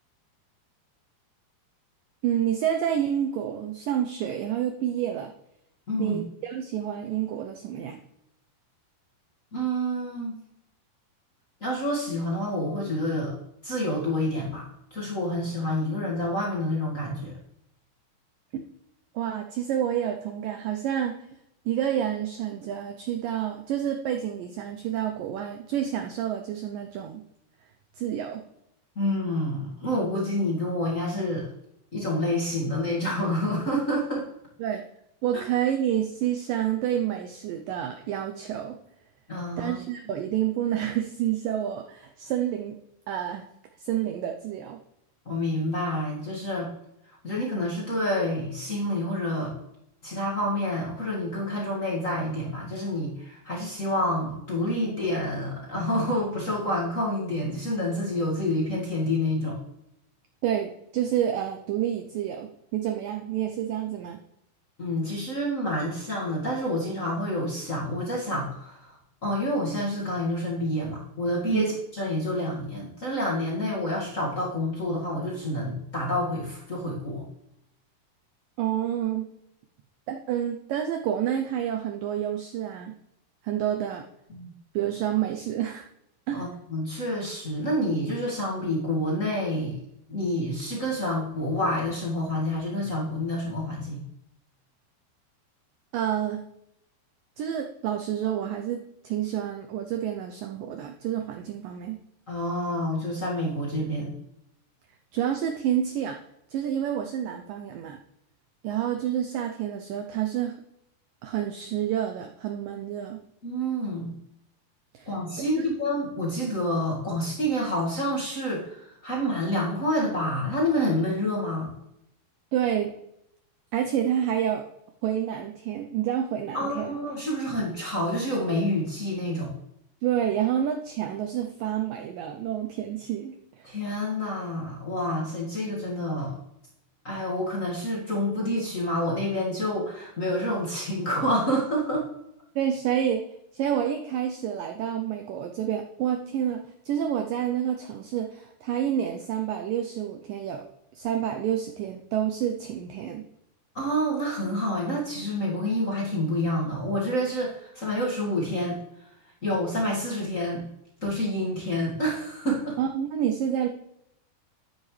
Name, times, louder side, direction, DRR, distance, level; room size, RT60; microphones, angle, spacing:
voice 1, 2.2-5.3 6.0-8.0 18.5-18.6 19.2-21.1 21.7-27.2 28.0-28.4 34.6-34.8 35.2-38.8 39.6-42.8 43.1-43.4 43.8-44.8 60.4-64.2 71.5-71.7 78.6-79.3 80.1-82.9 83.4-84.0 84.7-85.9 86.3-86.4 95.9-96.4 97.4-102.0 105.1-106.2 106.5-108.0 108.6-110.6 111.2-113.2 114.9-115.1 115.6-115.7 122.5-122.9 123.7-124.7 125.0-127.0 130.0-133.7 142.6-143.2 143.5-150.6 151.0-153.2 162.8-163.7, right 10 dB, 85° right, 5 dB, 1.9 m, -28 dB
voice 2, 5.9-6.2 9.5-10.4 11.6-13.3 13.6-17.4 28.9-31.4 31.9-34.3 35.3-35.4 39.3-39.7 45.2-46.7 47.2-49.5 50.0-59.6 64.8-68.9 69.2-77.2 84.3-84.5 86.3-89.8 90.1-94.0 102.3-104.1 113.4-114.1 115.0-121.7 126.5-129.5 133.6-136.4 137.0-142.1 153.7-158.8 159.4-160.6 161.0-162.8, left 1 dB, 35° left, -4 dB, 1.2 m, -28 dB
12.0 x 9.4 x 3.3 m, 0.81 s
omnidirectional pair, 4.8 m